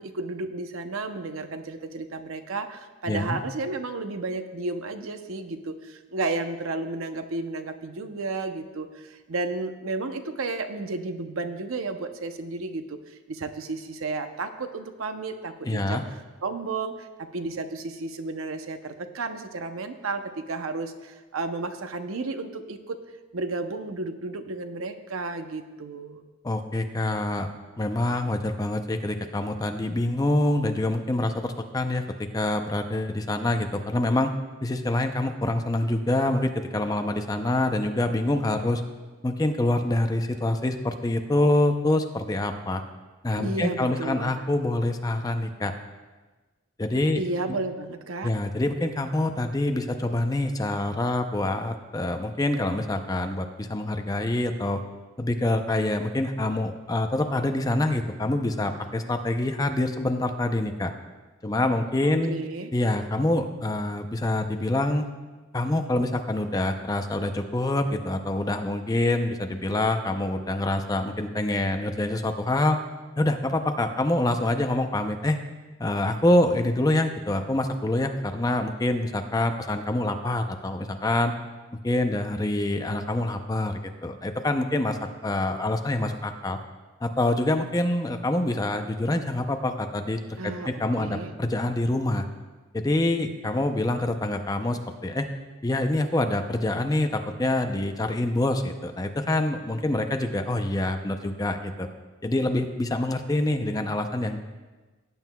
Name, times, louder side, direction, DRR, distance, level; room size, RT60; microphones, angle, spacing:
voice 1, 0.0-16.0 16.4-17.1 17.3-23.0 23.3-26.2 43.4-44.4 47.2-48.3 62.0-62.7 90.4-91.3, right 3 dB, 85° right, 8 dB, 0.7 m, -32 dB
voice 2, 3.1-3.4 15.6-16.0 26.4-27.5 27.8-34.3 34.6-38.8 39.2-42.8 43.2-45.7 46.8-47.2 48.2-54.8 55.2-60.9 61.4-62.4 62.7-65.1 65.5-72.8 73.2-75.4 75.8-81.3 81.8-85.0 85.2-86.6 87.0-92.3 92.7-95.3 95.6-101.9 102.2-104.4, left 1 dB, 20° left, 6 dB, 0.5 m, -26 dB
17.5 x 9.2 x 2.3 m, 1.3 s
head